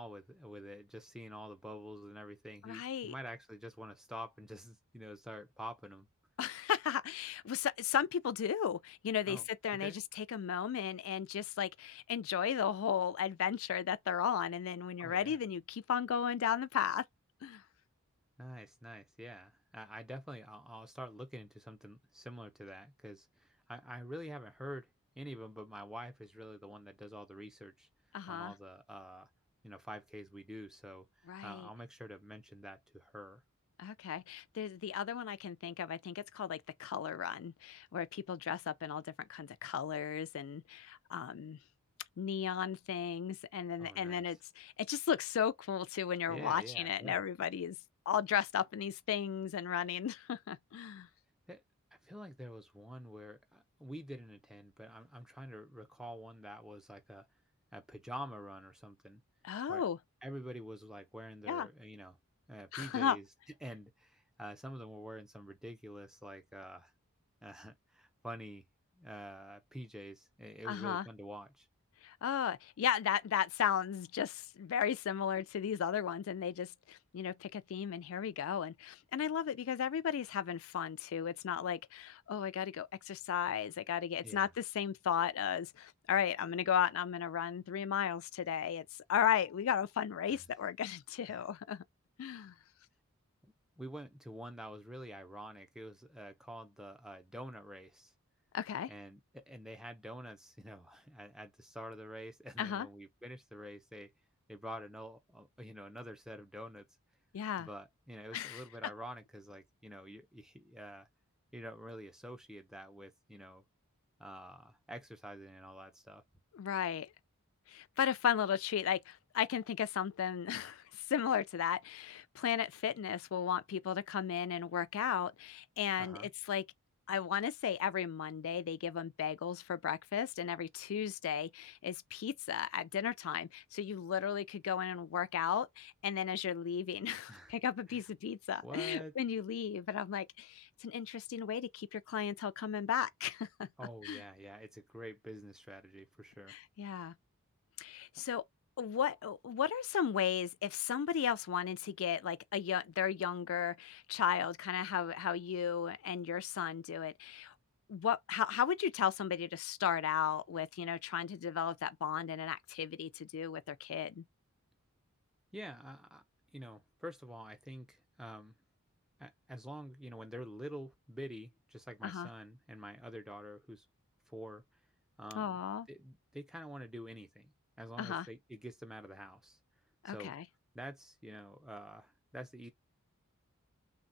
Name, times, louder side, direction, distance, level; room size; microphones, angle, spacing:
voice 1, 0.0-6.1 9.3-9.4 9.7-10.0 15.0-15.4 18.4-24.9 25.2-27.9 28.3-29.3 29.6-33.4 43.8-44.4 46.3-47.2 51.5-51.6 52.0-57.3 57.7-59.2 59.7-59.8 60.2-62.2 62.5-63.3 63.6-66.9 67.4-68.6 68.9-71.7 84.2-84.5 90.3-90.4 91.3-91.5 93.4-98.1 98.9-104.1 104.5-106.9 107.6-111.1 111.5-113.6 114.2-116.2 126.0-126.3 137.3-137.6 137.9-138.0 138.6-139.1 143.8-146.5 148.2-148.3 165.5-166.2 166.5-168.6 169.2-173.9 174.3-174.6 175.2-179.6 180.0-180.3 180.7-182.7, equal, ahead, 0.4 m, -48 dB
voice 2, 2.6-3.1 6.4-17.0 17.4-17.6 28.1-28.5 31.3-31.7 33.8-39.0 39.3-41.6 42.2-47.8 48.1-51.1 59.4-60.0 61.5-61.7 62.7-63.2 70.7-71.1 72.0-91.8 92.2-92.5 98.5-98.9 102.6-102.9 107.3-107.7 108.3-108.6 116.5-117.1 117.7-126.6 127.1-143.7 144.0-144.2 146.5-147.1 147.8-148.4 148.8-157.5 157.9-164.2 172.0-172.3 175.3-175.9 178.0-178.3 180.0-180.5, left 8 dB, 65° left, 0.3 m, -35 dB
3.3 x 2.1 x 2.6 m
head